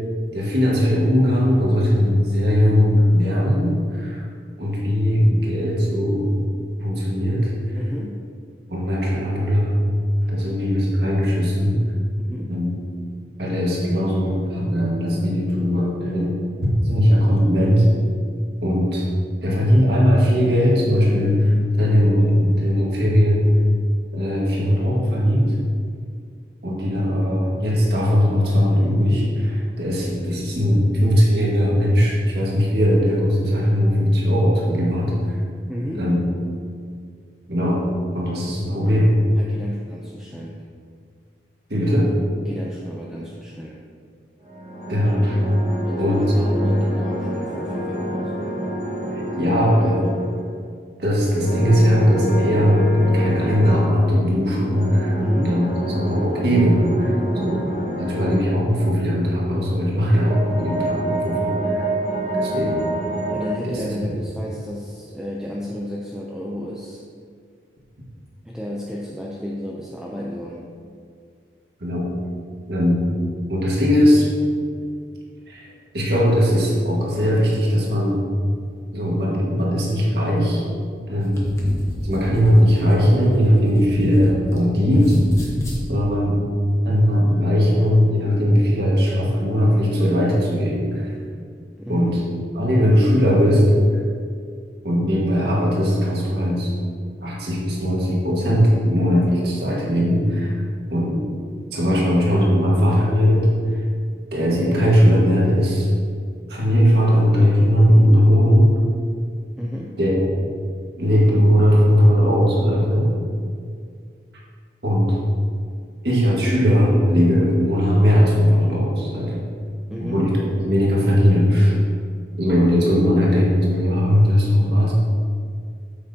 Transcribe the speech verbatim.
Der finanzielle Umgang, man sollte sehr jung lernen und wie Geld so funktioniert. Mhm. Und mein kleiner Bruder hat das irgendwie ein bisschen reingeschissen, Mhm. weil er ist genauso, hat eine, das Babytum, eine ziemlicher Konsument und der verdient einmal viel Geld, zum Beispiel hat er in den, Uni, in den Ferien äh, vierhundert Euro verdient und die dann aber, jetzt davon sind noch zweihundert übrig. Der ist, das ist ein fünfzehnjähriger Mensch, ich weiß nicht, wie der, der kurze Zeit hundertfünfzig Euro ausgegeben hat. Mhm. Ähm, genau, und das ist ein Problem. Ja, geht dann schon ganz schön schnell. Wie bitte? Geht dann schon aber ganz schön schnell. Ja, Und so, zweihundert Euro, dann geht da auch schon voll viel weg oder so. ja, aber das, das Ding ist ja, dass er keine Einnahmen hat und du schon. Und Mhm. dann ist es auch okay. So, manchmal nehme ich auch einen fünfjährigen Tag aus, aber ich mache ja auch jeden Tag einen Fünfer. Deswegen Ja, dann hätte er, ist, wenn es weiß, dass äh, die Anzahlung sechshundert Euro ist, hätte er das Geld zur Seite legen sollen, ein bisschen arbeiten sollen. genau. Ähm, und das Ding ist, ich glaube, das ist auch sehr wichtig, dass man so, man, man ist nicht reich. Ähm, also man kann jemanden nicht reich nennen, je nachdem, wie viel er verdient, sondern man kann jemanden reich nennen, je nachdem, wie viel er es schafft, monatlich zur Seite zu legen. Mhm. Und annehmen, wenn du Schüler bist und nebenbei arbeitest, kannst du halt achtzig bis neunzig Prozent monatlich zur Seite legen. Und zum Beispiel habe ich heute mit meinem Vater geredet, der ist eben kein Schüler mehr, der ist Familienvater mit drei Kindern und einer Wohnung. Mhm. Der legt im Monat fünfhundert Euro zur Seite. Und ich als Schüler lege im Monat mehr als fünfhundert Euro zur Seite, Mhm. obwohl ich doch weniger verdiene. Also wenn man jetzt irgendwann halt denkt, so, ja, das ist doch was.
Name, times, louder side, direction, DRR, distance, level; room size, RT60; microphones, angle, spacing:
voice 1, 0.3-4.2 4.6-6.3 6.8-7.5 8.7-9.8 10.2-11.8 12.5-12.8 13.4-16.3 16.8-17.9 18.6-19.1 19.4-23.5 24.1-25.6 26.6-35.4 36.0-36.3 37.5-37.8 38.1-39.2 41.7-42.1 44.9-45.4 46.0-46.3 49.1-50.1 51.0-55.7 55.9-57.7 58.0-61.8 62.4-63.0 63.6-63.8 71.8-72.1 72.7-73.1 73.5-74.3 75.5-78.2 78.9-80.7 81.1-81.5 82.0-85.2 85.9-86.4 86.8-91.1 91.9-92.2 92.6-93.7 94.8-96.7 97.2-100.6 100.9-101.2 101.7-103.5 104.3-105.9 106.5-108.7 110.0-110.3 111.0-113.1 114.8-115.2 116.0-119.4 120.0-121.8 122.4-124.9, equal, 65° right, -5 dB, 1.7 m, -19 dB
voice 2, 7.8-8.3 12.2-12.5 35.7-36.1 39.4-40.7 42.4-43.8 45.7-48.5 49.3-50.2 55.2-55.6 63.3-67.0 68.4-70.7 91.8-92.2 109.6-110.0 119.9-120.2, equal, 5° right, -4 dB, 0.5 m, -33 dB
sound 1, 44.4-50.6 51.4-53.9 54.7-58.5 59.8-63.5, right 1 dB, 45° right, 1.5 m, -27 dB
sound 2, 81.2-84.6 84.9-85.8, equal, 15° left, 1.2 m, -32 dB
8.2 x 7.5 x 2.8 m, 2.2 s
head